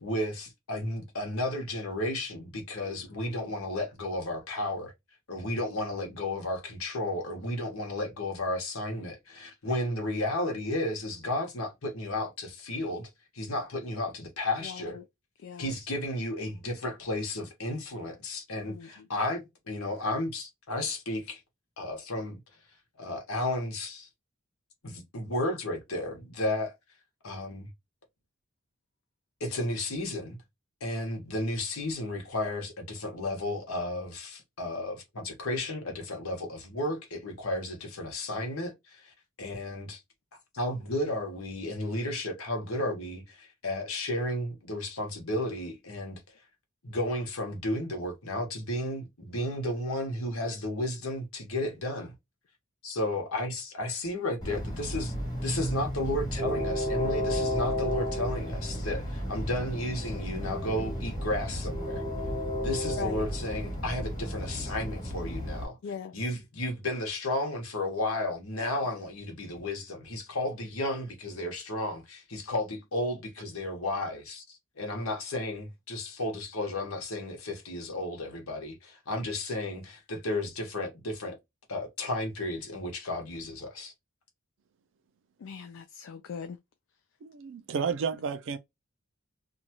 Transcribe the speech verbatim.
with an, another generation because we don't want to let go of our power, or we don't want to let go of our control, or we don't want to let go of our assignment. When the reality is, is God's not putting you out to field. He's not putting you out to the pasture. Yeah. Yeah. He's giving you a different place of influence. And mm-hmm. I, you know, I'm, I speak uh, from uh, Alan's words right there that um, it's a new season, and the new season requires a different level of, of consecration, a different level of work. It requires a different assignment. And how good are we in leadership? How good are we at sharing the responsibility and going from doing the work now to being being the one who has the wisdom to get it done? So I, I see right there that this is this is not the Lord telling us, Emily, this is not the Lord telling us that I'm done using you, now go eat grass somewhere. This is right. The Lord saying, I have a different assignment for you now. Yes. You've you've been the strong one for a while. Now I want you to be the wisdom. He's called the young because they are strong. He's called the old because they are wise. And I'm not saying, just full disclosure, I'm not saying that fifty is old, everybody. I'm just saying that there's different different uh, time periods in which God uses us. Man, that's so good. Can I jump back in?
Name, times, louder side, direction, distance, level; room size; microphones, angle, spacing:
voice 1, 0.0-4.9 5.3-13.1 13.3-15.0 15.6-21.4 21.8-22.4 23.0-24.1 24.8-26.7 27.2-27.7 29.4-30.4 30.8-40.0 40.5-46.2 46.8-52.1 52.8-55.1 55.4-62.0 62.6-65.8 66.1-74.4 74.8-81.4 81.7-83.9, left 1 dB, 80° left, 1.1 m, -33 dB
voice 2, 14.6-15.0 15.4-15.7 18.7-19.1 63.0-63.2 65.8-66.2 85.4-86.6, left 7 dB, 65° left, 0.3 m, -40 dB
Train, 54.4-65.6, equal, 20° left, 1.2 m, -33 dB
voice 3, 87.2-88.6, right 6 dB, 60° right, 0.3 m, -31 dB
2.7 x 2.3 x 2.8 m
head